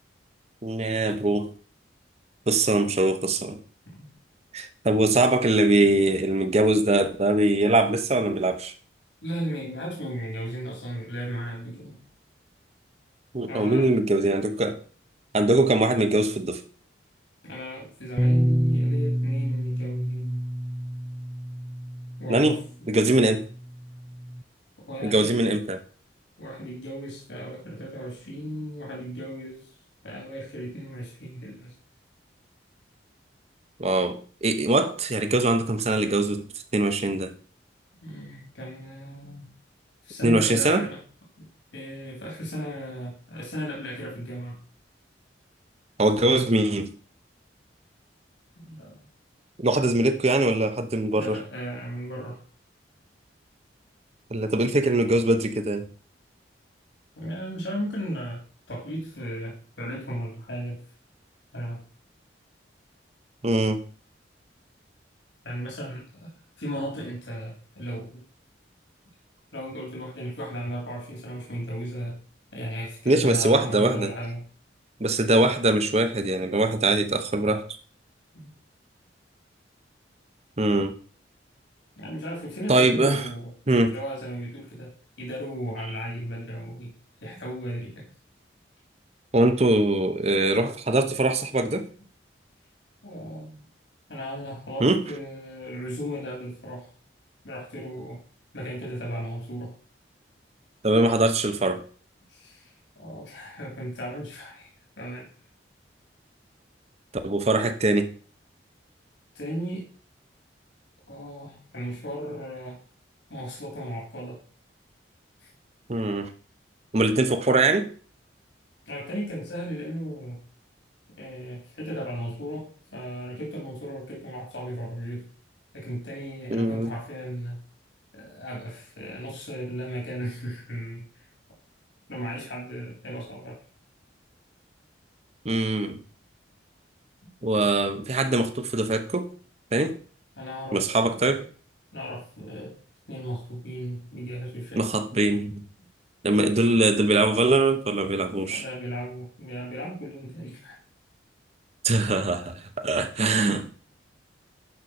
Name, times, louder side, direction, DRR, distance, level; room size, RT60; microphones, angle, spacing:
voice 1, 0.6-1.5 2.5-3.6 4.5-8.7 13.3-14.8 15.3-16.6 22.3-22.6 22.9-23.4 25.0-25.8 33.8-36.5 36.7-37.3 40.2-40.9 46.0-46.9 49.6-51.4 54.3-55.9 63.4-63.8 73.1-74.1 75.0-77.7 80.6-81.0 82.7-83.2 83.7-83.9 89.3-91.9 94.8-95.0 100.8-101.8 107.2-108.1 115.9-116.3 116.9-117.9 126.5-126.9 135.4-136.0 137.4-139.3 139.7-140.0 140.7-141.4 144.8-145.6 146.2-148.6 151.8-153.7, right 2 dB, 35° right, 9 dB, 0.9 m, -22 dB
voice 2, 9.2-12.0 13.5-13.9 17.4-20.4 22.2-22.6 24.8-25.4 26.4-29.7 30.0-31.7 38.0-39.5 40.0-41.0 41.4-41.5 41.7-44.6 48.6-49.1 51.1-52.4 57.2-60.8 61.5-61.8 65.4-66.3 66.6-68.2 69.5-72.2 72.5-74.5 78.3-78.5 82.0-86.9 87.2-88.1 93.0-93.6 94.1-96.9 97.4-98.2 98.5-99.7 102.3-105.3 109.3-109.9 111.1-112.8 113.3-114.4 115.4-115.5 118.8-120.4 121.2-125.3 125.7-127.6 128.1-131.3 132.1-133.6 137.2-137.3 140.3-141.4 141.9-142.8 143.1-145.0 148.4-150.8, equal, 75° left, -2 dB, 3.1 m, -35 dB
Bass guitar, 18.2-22.7 23.5-24.4, equal, 5° right, 0.3 m, -27 dB
11.5 x 5.4 x 4.3 m, 0.41 s
head